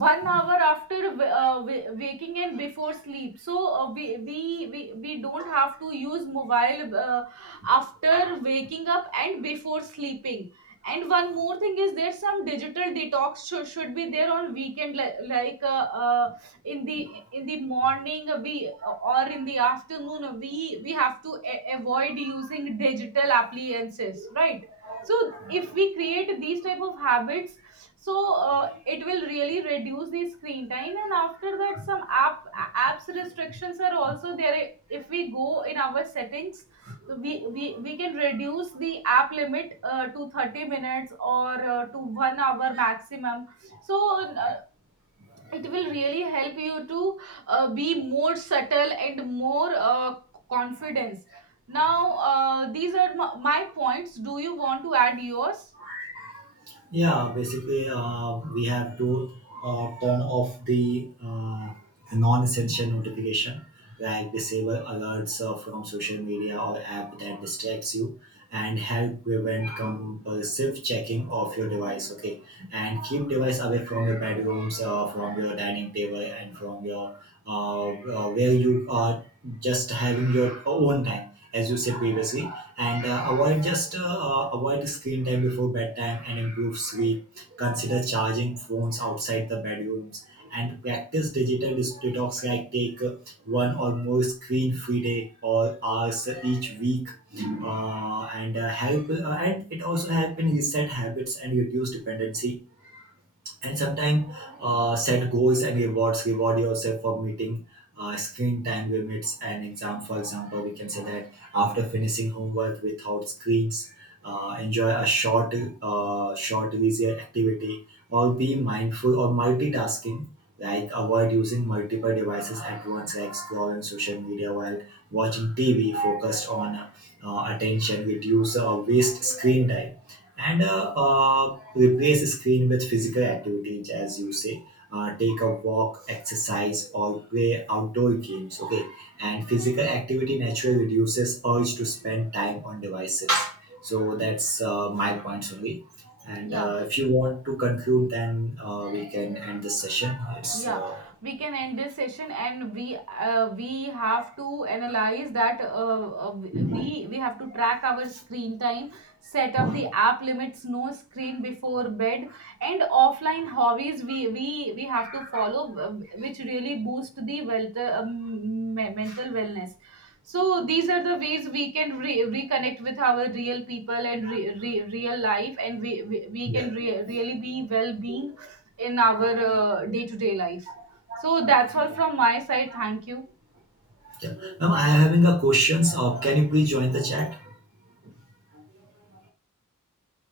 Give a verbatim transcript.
one hour after uh, wa- waking and before sleep. So uh, we, we we we don't have to use mobile uh, after waking up and before sleeping. And one more thing is there, some digital detox should, should be there on weekend, like, like uh, uh, in the in the morning we or in the afternoon we we have to a- avoid using digital appliances, right? So if we create these type of habits, so uh, it will really reduce the screen time. And after that, some app apps restrictions are also there. If we go in our settings, we we, we can reduce the app limit uh, to thirty minutes or uh, to one hour maximum. So uh, it will really help you to uh, be more subtle and more uh, confidence. Now uh, these are my, my points. Do you want to add yours? Yeah, basically, uh, we have to uh, turn off the, uh, the non-essential notification, like disable alerts uh, from social media or app that distracts you, and help prevent compulsive checking of your device. Okay, and keep device away from your bedrooms, uh, from your dining table, and from your uh, uh, where you are just having your own time, as you said previously, and uh, avoid just uh, uh, avoid screen time before bedtime and improve sleep. Consider charging phones outside the bedrooms, and practice digital dis- detox, like take uh, one or more screen free day or hours each week, uh, and uh, help uh, and it also help in reset habits and reduce dependency. And sometimes uh, set goals and rewards, reward yourself for meeting uh, screen time limits. And exam for example, we can say that after finishing homework without screens, uh, enjoy a short uh, short leisure activity, or be mindful or multitasking, like avoid using multiple devices at once, like scrolling social media while watching tv. Focused on uh, attention, reduce uh, waste screen time, and uh, uh, replace screen with physical activities, as you say. Uh, take a walk, exercise, or play outdoor games. Okay, and physical activity naturally reduces urge to spend time on devices. So that's uh, my points only. And Yeah. uh, if you want to conclude, then uh, we can end this session. It's Yeah, uh, we can end this session, and we uh, we have to analyze that uh, uh, we we have to track our screen time, set up the app limits, no screen before bed, and offline hobbies we we we have to follow, uh, which really boost the wealth, um, me- mental wellness. So these are the ways we can re- reconnect with our real people and re- re- real life, and we we, we can yeah. re- really be well-being in our uh, day-to-day life. So that's all from my side. Thank you. Yeah. Now I am having a questions. Uh, can you please join the chat?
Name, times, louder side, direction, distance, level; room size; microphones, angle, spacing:
voice 1, 0.0-10.5 10.8-16.3 16.6-24.6 25.1-27.5 28.0-36.5 37.1-43.4 43.9-44.6 45.5-50.2 50.5-51.2 51.7-55.6 146.4-146.7 150.5-159.0 159.3-169.7 169.9-170.0 170.3-180.6 181.2-183.2, right 4 dB, 80° right, 0.9 m, -26 dB
voice 2, 55.8-61.7 62.1-63.6 64.0-68.1 68.5-77.1 77.5-81.3 81.5-90.1 90.5-93.2 93.5-102.6 102.9-103.0 103.6-107.6 108.0-117.8 118.1-120.2 120.6-129.9 130.4-134.6 134.9-151.0 154.1-154.2 156.5-156.9 157.5-157.6 159.6-159.8 164.9-165.4 166.2-166.3 169.0-169.2 174.3-174.4 176.5-177.2 178.1-178.5 179.4-179.6 181.1-181.5 184.0-187.5, right 2 dB, 45° right, 0.9 m, -26 dB
3.4 x 2.6 x 4.6 m
head